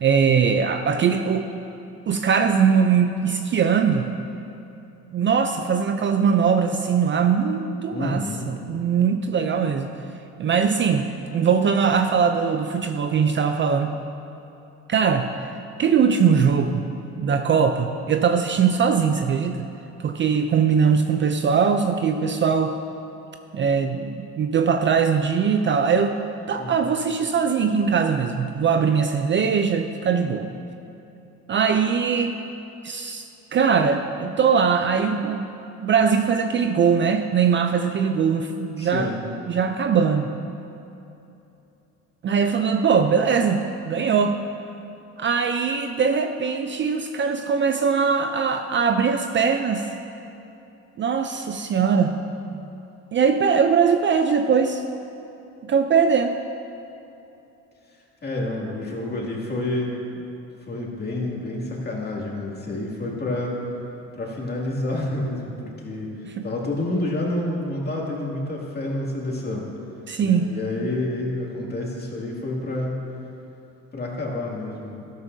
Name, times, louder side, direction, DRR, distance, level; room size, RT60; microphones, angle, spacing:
voice 1, 0.0-1.5 2.1-4.1 5.1-9.9 10.4-11.1 11.3-13.9 14.9-15.5 15.8-16.9 17.2-19.7 20.0-22.8 23.5-26.1 26.5-30.5 31.5-32.4 32.8-35.5 35.8-39.1 39.5-40.3 42.2-44.4 45.2-49.9 51.0-52.1 53.1-54.8 55.6-56.3 66.4-66.5 70.1-70.5, right 6 dB, 35° right, 7 dB, 0.5 m, -21 dB
voice 2, 7.9-8.5 26.6-26.9 38.8-39.2 58.2-59.9 60.7-63.6 64.1-69.6 70.2-73.0 73.9-75.0, left 2 dB, 30° left, -3 dB, 2.3 m, -29 dB
12.5 x 12.0 x 2.7 m, 2.9 s
supercardioid pair, 90°, 32 cm